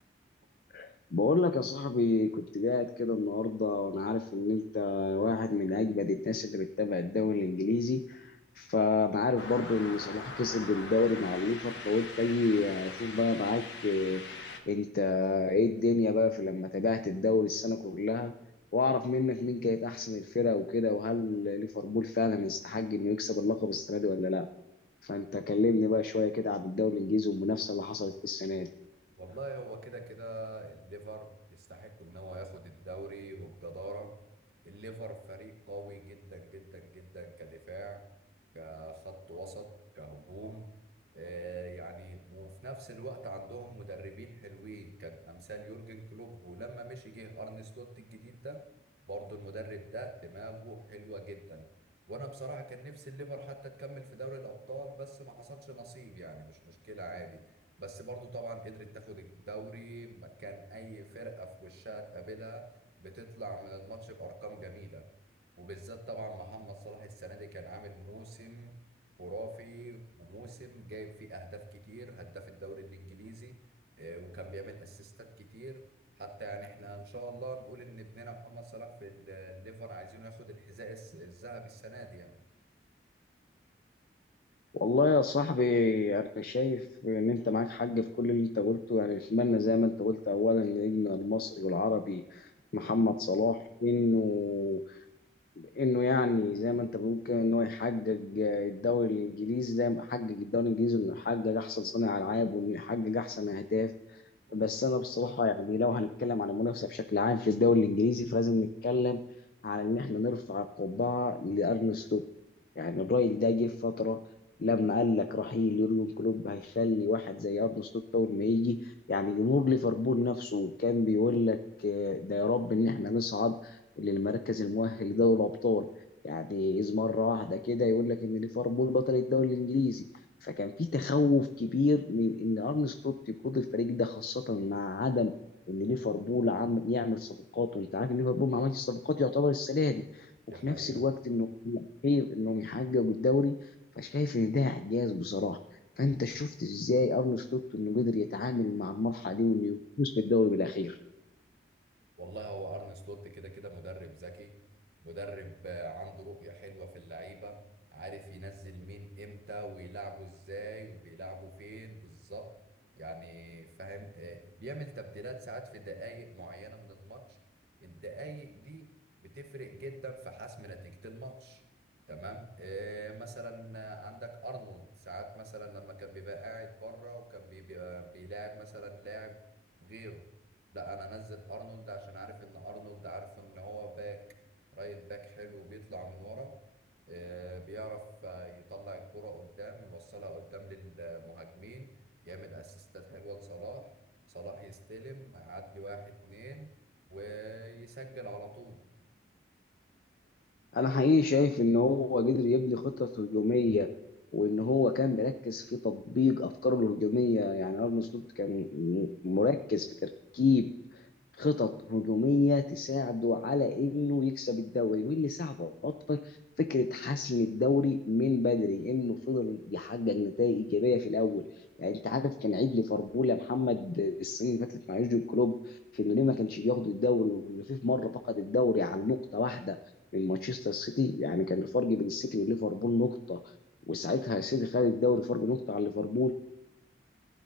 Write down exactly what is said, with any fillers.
بقول لك يا صاحبي، كنت قاعد كده النهارده وانا عارف ان انت واحد من اجمد الناس اللي بتتابع الدوري الانجليزي. فانا عارف برضو ان صلاح كسب الدوري مع الليفر، فقلت اجي اشوف بقى معاك إيه، انت ايه الدنيا بقى في لما تابعت الدوري السنه كلها، واعرف منك مين كانت احسن الفرق وكده، وهل ليفربول فعلا يستحق انه يكسب اللقب السنه دي ولا لا. فانت كلمني بقى شويه كده عن الدوري الانجليزي والمنافسه اللي حصلت في السنه دي. والله هو كده كده الليفر يستحق ان هو ياخد الدوري وبجدارة. الليفر فريق قوي جدا جدا جدا كدفاع، كخط وسط، كهجوم. آه، يعني وفي نفس الوقت عندهم مدربين حلوين كان امثال يورجن كلوب، ولما مشي جه ارن سلوت الجديد ده. برضه المدرب ده دماغه حلوة جدا. وانا بصراحة كان نفسي الليفر حتى تكمل في دوري الابطال، بس ما حصلش نصيب، يعني مش مشكلة عادي. بس برضو طبعا قدرت تاخد الدوري، ما كان اي فرقه في وشها تقابلها بتطلع من الماتش بارقام جميله. وبالذات طبعا محمد صلاح السنه دي كان عامل موسم خرافي، وموسم جايب فيه اهداف كتير، هداف الدوري الانجليزي. آه، وكان بيعمل اسيستات كتير. حتى يعني احنا ان شاء الله نقول ان ابننا محمد صلاح في الليفر عايزينه ياخد الحذاء الس- الذهبي السنه دي يعني. والله يا صاحبي، أنا شايف إن أنت معاك حق في كل اللي أنت قلته. يعني أتمنى زي ما أنت قلت أولا نجمنا المصري والعربي محمد صلاح إنه إنه يعني زي ما أنت بتقول كده إن هو يحقق الدوري الإنجليزي، زي ما حقق الدوري الإنجليزي إنه يحقق أحسن صانع ألعاب وإنه يحقق أحسن أهداف. بس أنا بصراحة يعني لو هنتكلم عن المنافسة بشكل عام في الدوري الإنجليزي فلازم نتكلم عن إن إحنا نرفع القبعة لأرن سلوت. يعني الراجل ده جه في فترة لما قال لك رحيل يورجن كلوب هيخلي واحد زي ارن سلوت اول ما يجي، يعني جمهور ليفربول نفسه كان بيقول لك آه، ده يا رب ان احنا نصعد للمركز المؤهل لدوري الابطال. يعني اذ مره واحده كده يقول لك ان ليفربول بطل الدوري الانجليزي، فكان في تخوف كبير من ان ارن سلوت يقود الفريق ده، خاصه مع عدم ان ليفربول عم يعمل صفقات، وانت عارف ان ليفربول ما عملش صفقات يعتبر السنه دي، دي وفي نفس حقيقة. الوقت انه خير انهم يحققوا الدوري. فشايف ان ده اعجاز بصراحه. فانت شفت ازاي ارن سلوت انه قدر يتعامل مع المرحله دي وانه يفوز بالدوري بالاخير. والله هو ارن سلوت كده كده مدرب ذكي، مدرب آه، عنده رؤية حلوة في اللعيبة، عارف ينزل مين امتى ويلعبه ازاي وبيلعبه فين بالظبط. يعني فاهم، آه، بيعمل تبديلات ساعات في دقائق معينة من الماتش. الدقائق دي بتفرق جدا في حسم نتيجة الماتش. تمام. آه، مثلا عندك ارنولد ساعات مثلا لما كان بيبقى قاعد بره وكان بيبقى بيلاعب مثلا لاعب غيره، لا انا انزل ارنولد عشان عارف ان ارنولد عارف ان هو باك، رايت باك حلو بيطلع من ورا. آه، بيعرف آه، يطلع الكرة قدام يوصلها قدام للمهاجمين، يعمل اسيستات حلوة لصلاح. صلاح يستلم يعدي واحد اتنين ويسجل على طول. انا حقيقي شايف ان هو قدر يبني خطه هجوميه، وان هو كان مركز في تطبيق افكاره الهجوميه. يعني ارن سلوت كان م- مركز في تركيب خطط هجوميه تساعده على انه يكسب الدوري، واللي ساعده اكتر فكره حسم الدوري من بدري، انه فضل يحقق نتائج ايجابيه في الاول. يعني انت عارف كان عيب ليفربول يا محمد السنه اللي فاتت مع يورجن كلوب في انه ليه ما كانش بياخد الدوري، وانه في مره فقد الدوري عن نقطه واحده من مانشستر سيتي. يعني كان الفرق بين السيتي وليفربول نقطه، وساعتها السيتي خد الدوري فرق نقطه عن ليفربول.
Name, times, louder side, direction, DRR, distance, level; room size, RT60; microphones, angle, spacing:
voice 1, 0.7-18.3 18.7-24.5 25.0-28.7 84.7-95.0 95.6-104.2 104.5-109.2 109.6-112.2 112.8-114.2 114.6-125.9 126.2-130.0 130.4-135.3 135.7-140.3 140.6-143.7 144.0-145.6 146.0-151.0 200.7-203.9 204.3-210.7 211.4-229.8 230.1-233.5 233.9-236.3, left 3 dB, 55° left, 9 dB, 0.4 m, -29 dB
sound 1, 9.4-14.6, left 4 dB, 90° left, 1.4 m, -42 dB
voice 2, 29.2-34.1 34.6-38.0 38.5-40.7 41.1-48.6 49.1-51.6 52.1-57.4 57.8-62.6 63.0-65.1 65.6-68.7 69.2-73.5 74.0-75.8 76.2-82.4 104.6-104.7 140.5-141.0 148.9-149.0 152.2-154.5 155.0-157.6 157.9-162.5 163.0-167.2 167.8-168.9 169.2-171.6 172.1-179.4 179.8-180.2 180.7-184.2 184.7-186.5 187.1-191.9 192.2-193.9 194.3-196.7 197.1-198.8, right 2 dB, 65° right, 5 dB, 1.0 m, -44 dB
16.0 x 10.5 x 2.6 m, 0.97 s
head